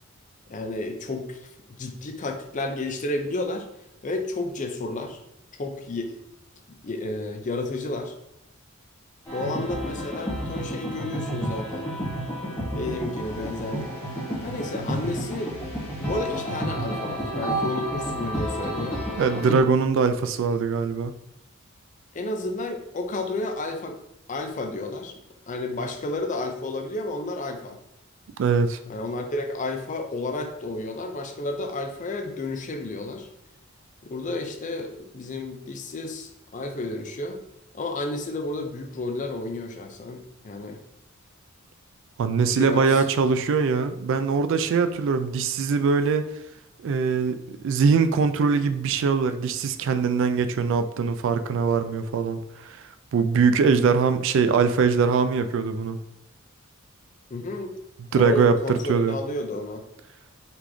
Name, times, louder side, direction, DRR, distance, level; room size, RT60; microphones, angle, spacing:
voice 1, 0.5-1.4 1.8-3.7 4.0-5.2 5.5-6.2 6.7-8.1 9.3-11.9 12.7-13.9 14.4-15.5 16.0-19.1 22.1-24.0 24.3-25.2 25.5-27.8 28.9-33.3 34.0-37.4 37.7-40.8 42.5-43.0 57.3-57.7 58.1-59.8, left 2 dB, 35° left, 6 dB, 0.5 m, -31 dB
sound 1, 9.3-19.6, right 1 dB, 10° left, 1.4 m, -31 dB
voice 2, 19.2-21.1 28.4-28.8 42.2-46.3 46.8-52.8 53.1-56.0 58.1-59.2, right 5 dB, 60° right, 10 dB, 0.3 m, -22 dB
4.1 x 3.3 x 3.1 m, 0.82 s
head